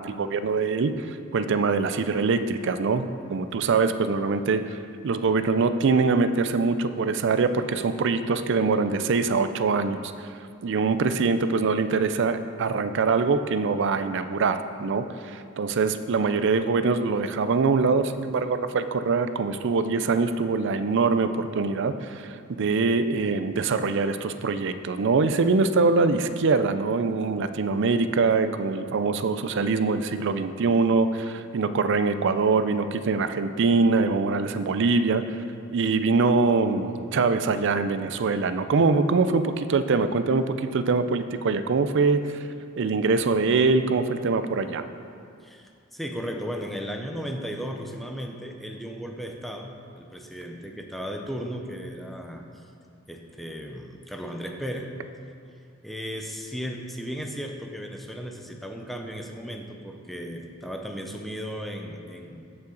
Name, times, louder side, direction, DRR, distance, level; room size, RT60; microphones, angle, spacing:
voice 1, 0.0-4.8 5.0-10.3 10.6-35.3 35.7-42.4 42.8-44.8, right 4 dB, 60° right, 11 dB, 0.4 m, -23 dB
voice 2, 45.4-52.5 53.1-55.0 55.8-62.5, equal, ahead, 3 dB, 0.6 m, -35 dB
15.0 x 5.6 x 3.9 m, 2.4 s
head